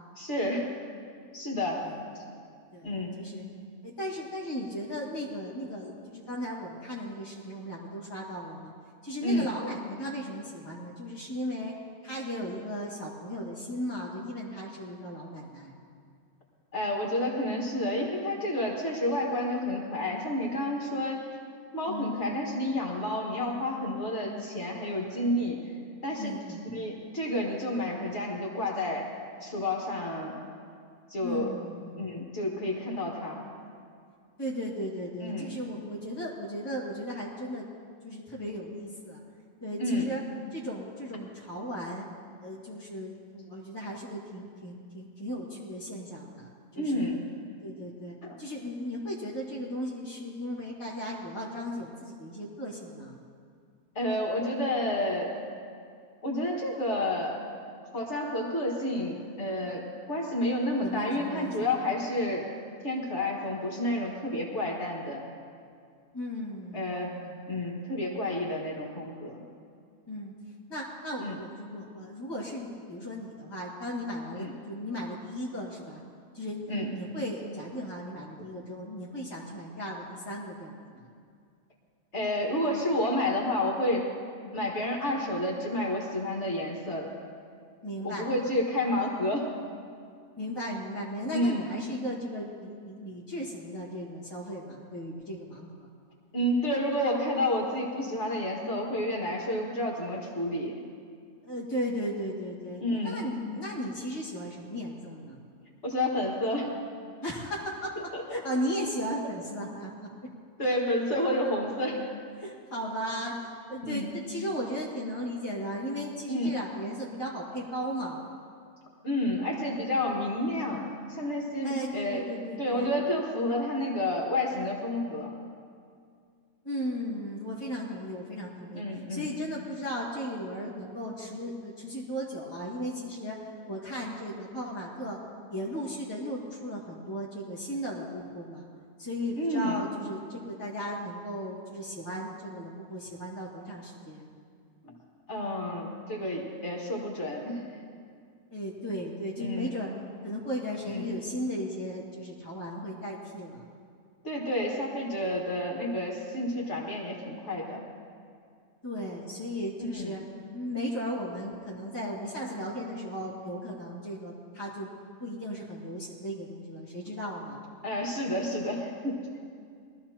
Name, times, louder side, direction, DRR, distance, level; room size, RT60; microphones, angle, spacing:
voice 1, 0.2-0.7 1.3-1.8 2.8-3.2 9.2-9.5 16.7-21.2 21.7-25.6 26.0-26.3 26.7-29.0 29.4-30.3 31.1-31.5 32.0-33.4 35.2-35.5 39.8-40.1 46.7-47.3 48.2-48.4 54.0-55.3 56.2-57.4 57.9-59.8 60.1-62.5 62.8-65.3 66.7-67.2 67.5-69.4 71.2-71.4 74.3-74.5 76.7-76.9 82.1-84.1 84.5-87.1 88.0-89.5 91.3-91.7 96.3-100.7 102.8-103.2 105.8-106.7 108.1-108.4 110.6-112.1 113.8-114.1 116.3-116.6 119.0-122.2 122.6-125.3 128.7-129.3 139.4-139.8 144.8-144.9 145.3-147.6 149.4-149.7 150.9-151.1 154.2-157.9 159.9-160.1 167.8-169.2, left 1 dB, 50° left, -3 dB, 2.1 m, -30 dB
voice 2, 3.8-8.7 9.0-11.7 12.0-15.7 21.9-22.2 26.2-26.9 31.2-32.1 34.4-37.7 38.0-39.2 39.6-40.2 40.5-42.1 42.4-47.1 47.6-53.2 60.8-61.7 66.1-67.4 70.1-70.3 70.7-76.0 76.3-80.8 87.8-88.3 90.4-95.9 101.4-105.4 107.2-108.0 108.3-110.3 112.4-118.2 121.6-123.0 126.6-128.8 129.1-133.3 133.7-135.2 135.5-138.7 139.0-144.3 148.5-149.9 150.2-153.6 158.8-160.2 160.5-164.9 165.2-167.6, equal, 15° left, -7 dB, 2.0 m, -36 dB
22.5 x 13.5 x 2.9 m, 2.2 s
omnidirectional pair, 1.5 m